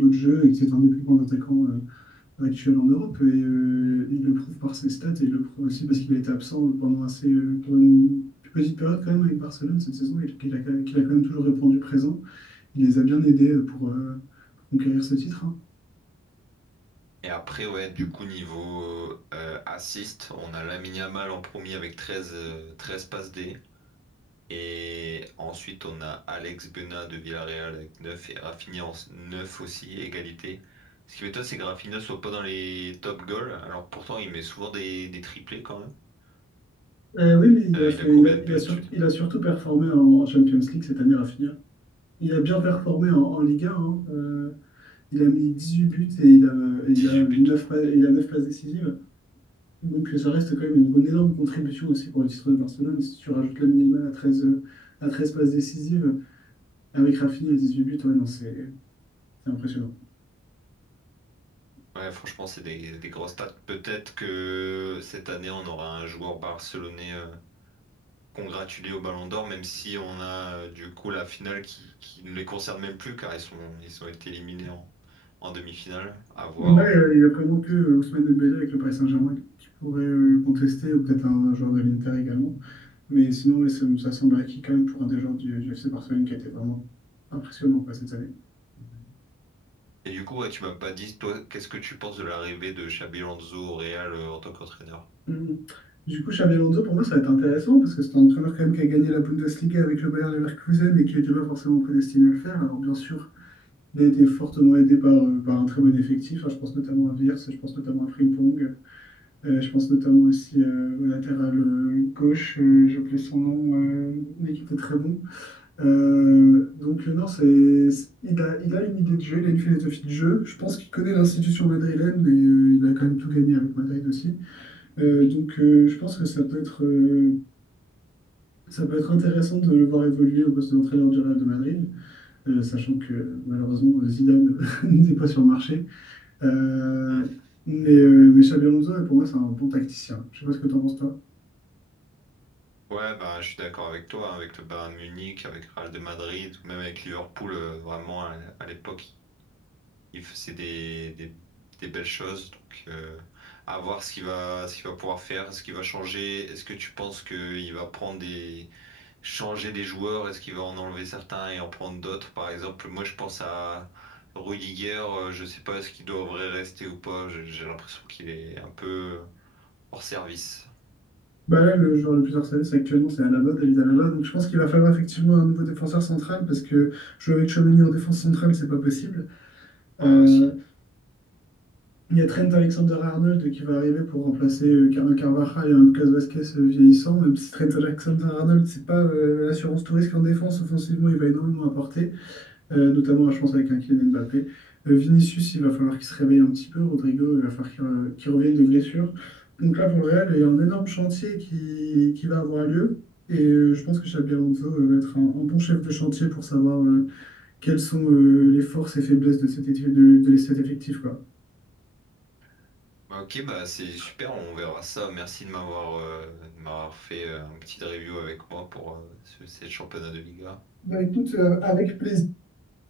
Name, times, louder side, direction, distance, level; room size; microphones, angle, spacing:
voice 1, 0.0-1.9 2.4-8.3 8.5-12.5 12.7-14.2 14.7-15.6 18.0-18.1 37.1-41.6 42.2-44.5 44.8-49.0 49.8-54.6 55.0-56.2 56.9-58.7 59.5-59.9 76.6-79.4 79.8-82.8 83.1-86.8 87.3-88.3 95.3-95.6 96.1-103.5 103.9-109.1 109.4-127.4 128.7-137.3 137.7-141.1 171.5-179.3 180.0-180.6 182.1-203.0 203.3-211.2 220.8-222.2, right 1 dB, 60° left, 0.9 m, -20 dB
voice 2, 17.2-23.6 24.5-35.9 37.7-38.8 47.0-47.4 61.9-67.4 68.3-77.0 90.0-95.0 137.1-137.3 142.9-149.1 150.1-151.4 151.8-169.3 169.5-170.7 180.0-180.5 213.1-220.6, right 4 dB, 65° right, 0.6 m, -35 dB
2.5 x 2.4 x 2.3 m
head